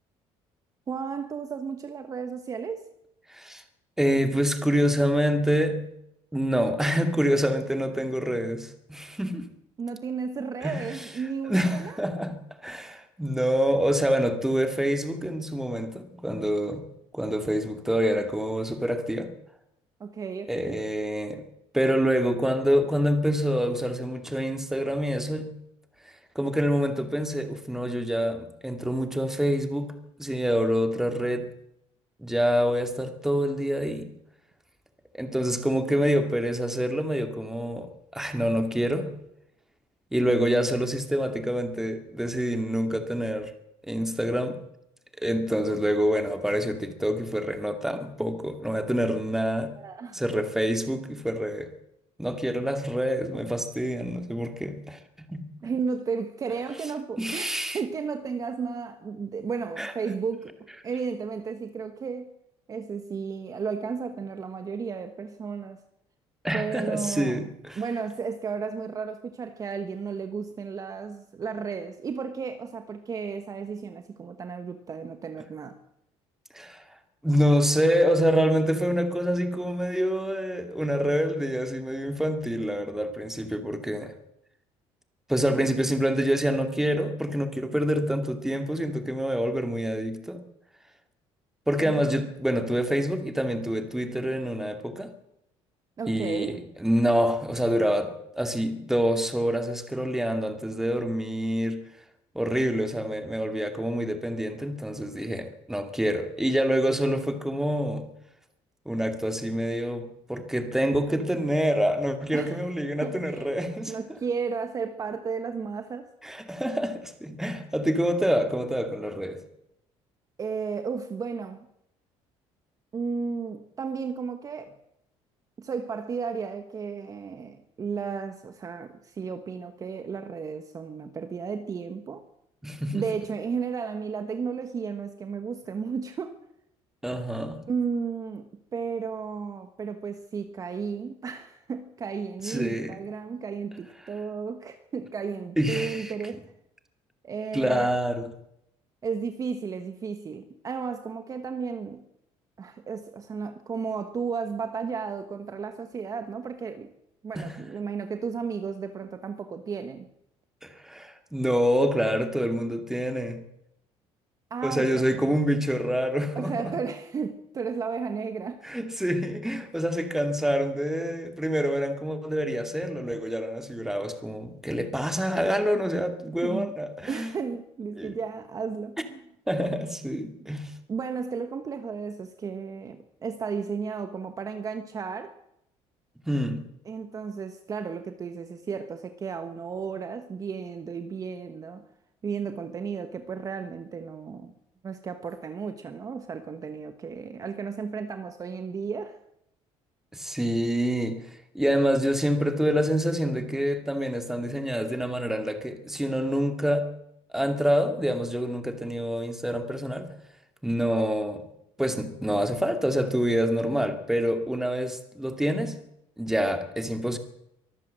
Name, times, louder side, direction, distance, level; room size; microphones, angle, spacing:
voice 1, 0.9-2.9 9.8-12.0 20.0-20.8 49.8-50.2 55.6-60.5 60.8-62.3 62.7-65.8 66.5-67.5 67.7-75.8 96.0-96.6 112.3-112.6 113.0-116.1 120.4-121.7 122.9-124.8 125.6-132.3 132.9-136.4 137.7-146.5 147.2-147.9 149.0-152.0 152.6-156.9 157.2-160.1 164.5-165.4 166.3-168.9 176.4-176.8 177.1-179.2 180.4-180.5 180.9-185.4 186.9-191.8 192.2-194.5 194.8-199.2, right 5 dB, 30° right, 1.3 m, -33 dB
voice 2, 3.3-3.6 4.0-5.9 6.3-9.5 10.6-11.0 11.5-16.8 17.1-19.3 20.5-21.4 21.7-25.6 26.3-31.5 32.2-34.1 35.1-39.1 40.1-43.5 43.9-44.6 45.2-49.8 50.1-51.7 52.2-55.5 57.2-57.8 59.8-59.9 66.4-67.5 76.5-76.8 77.2-84.1 85.3-90.5 91.7-95.1 96.1-101.8 102.3-108.1 108.9-113.9 116.2-119.4 132.6-133.1 137.0-137.6 142.4-142.9 145.6-146.1 147.5-148.3 157.4-157.6 160.6-163.4 164.6-166.8 168.6-177.3 178.0-178.1 179.5-180.7 186.3-186.6 200.1-201.3 201.5-206.9 207.3-210.1 210.6-211.4 211.8-215.8 216.2-217.2, equal, 5° right, 2.4 m, -26 dB
24.0 x 14.5 x 7.7 m
cardioid pair, 135°, 11 cm